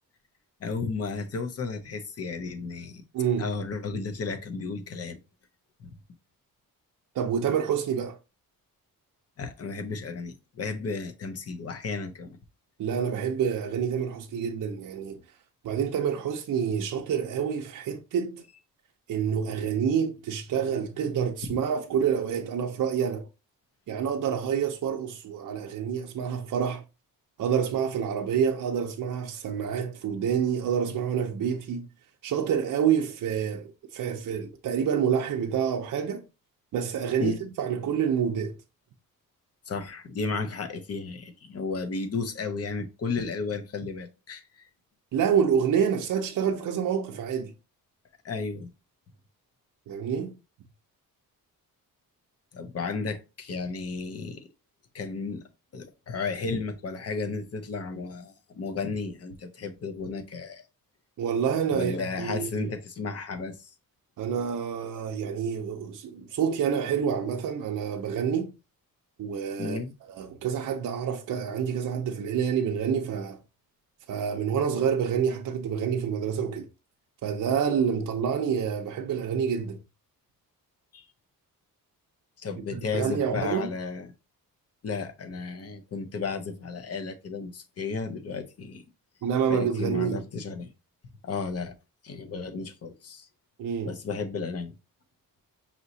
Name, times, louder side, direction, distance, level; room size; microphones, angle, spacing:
voice 1, 0.6-3.0 3.4-5.2 5.8-6.0 9.4-12.4 21.4-21.6 37.2-37.4 39.7-44.7 48.2-48.7 52.5-54.5 54.9-55.4 55.7-60.6 61.7-63.7 69.6-69.9 80.9-81.1 82.4-84.1 84.8-88.8 89.5-90.7 91.2-91.7 92.0-93.3 93.8-94.7, left 4 dB, 45° left, 0.7 m, -33 dB
voice 2, 3.1-3.5 7.1-8.2 12.8-15.2 15.6-18.4 19.1-23.3 23.9-26.8 27.4-31.9 32.2-36.2 36.7-38.6 45.1-47.5 49.9-50.4 61.2-62.7 64.2-68.5 69.2-69.8 70.1-73.4 74.1-76.7 77.2-79.8 82.7-83.7 89.2-90.2 93.6-93.9, right 7 dB, 60° right, 0.6 m, -28 dB
5.4 x 2.9 x 2.6 m
wide cardioid pair, 165°, 35 cm